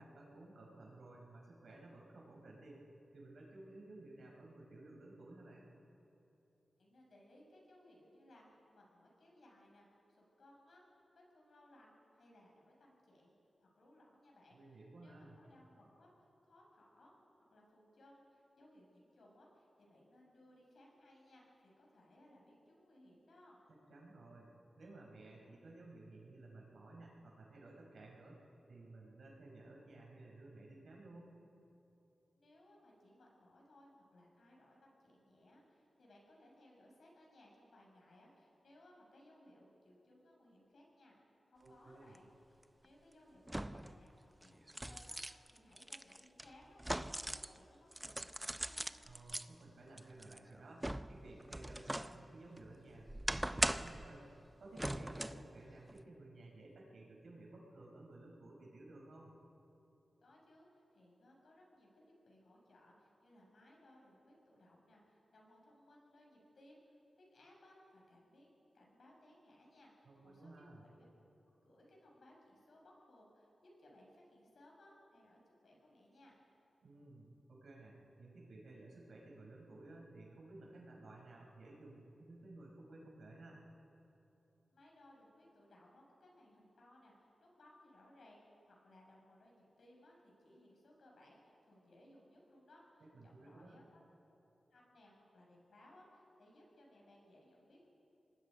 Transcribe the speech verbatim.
Bạn muốn cẩn thận rồi mà sức khỏe nó vẫn không ổn định đi, thì mình nên chú ý dấu hiệu nào ở người tiểu đường lớn tuổi hả bạn? Bạn nên để ý các dấu hiệu như là mệt mỏi kéo dài nè, sụt cân á, vết thương lâu lành hay là đổi tâm trạng hoặc lú lẫn nha bạn. Nguy hiểm quá Nếu mà ha. có đau ngực á, khó thở hoặc là phù chân, dấu hiệu nhiễm trùng á thì bạn nên đưa đi khám ngay nha, vì có thể á là biến chứng nguy hiểm đó. Chắc chắn rồi. Nếu mà mẹ chỉ có dấu hiệu nhẹ như là mệt mỏi nè, hoặc là thay đổi tâm trạng nữa, thì mình nên theo dõi ở nhà hay là đưa mẹ đi khám luôn? Nếu á mà chỉ mệt mỏi thôi hoặc là thay đổi tâm trạng nhẹ á, thì bạn có thể theo dõi sát ở nhà trong vài ngày á. Nếu á mà cái dấu hiệu triệu chứng á, nguy hiểm khác nha, không có á OK. bạn. Nếu cái dấu hiệu kéo dài nè hoặc là nặng thêm á, thì hãy cho mẹ đi khám á, để có thể xử cái vấn đề kịp thời nha. Ờ, chắc mình phải làm theo lời bạn rồi đó. Cái việc theo dõi sát cái dấu hiệu ở nhà thì có thiết bị hay là công nghệ nào giúp cho người nhà dễ phát hiện được dấu hiệu bất thường ở người lớn tuổi bị tiểu đường không? Có chứ, hiện á, có rất nhiều cái thiết bị hỗ trợ như là máy đo đường huyết tự động nè, đồng hồ thông minh đo nhịp tim, huyết áp á, và cảm biến cảnh báo té ngã nha. Thông Một minh số quá thiết ha. bị á, còn gửi cái thông báo chỉ số bất thường giúp cho bạn phát hiện sớm á, thay đổi sức khỏe của mẹ nha. Ừm, OK nè. Những thiết bị theo dõi sức khỏe cho người lớn tuổi á, thì không biết là cái là loại nào dễ dùng với với người không quen công nghệ ha? Máy đo đường huyết tự động á, có cái màn hình to nè, nút bấm thì rõ ràng, hoặc là đồng hồ đo nhịp tim á, thì chỉ hiện số cơ bản, thường dễ dùng nhất luôn đó. Chắc mình Chọn chú ý loại đó. á, có xanh nè hoặc là đèn báo á, sẽ giúp cho mẹ bạn dễ nhận biết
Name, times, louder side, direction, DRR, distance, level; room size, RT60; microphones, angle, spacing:
voice 1, 0.0-2.8 3.1-5.7 14.5-15.4 23.7-24.5 24.8-31.4 41.6-42.2 49.0-54.3 54.6-59.3 70.1-70.8 76.8-83.6 93.0-93.7, right 2 dB, 75° right, -2 dB, 5.4 m, -55 dB
voice 2, 6.8-10.8 11.1-14.6 15.0-23.6 32.3-41.2 41.5-42.2 42.5-49.0 60.2-70.5 70.8-71.0 71.6-76.4 84.7-94.0 94.7-97.9, left 1 dB, 75° left, -2 dB, 6.7 m, -64 dB
sound 1, 42.1-42.2 43.5-44.0 44.4-47.6 47.9-49.4 50.0-52.2 52.6-54.1 54.8-55.5 55.9-56.0, right 1 dB, 15° right, 0.7 m, -40 dB
26.0 x 19.5 x 5.2 m, 2.9 s
cardioid pair, 45°, 0 cm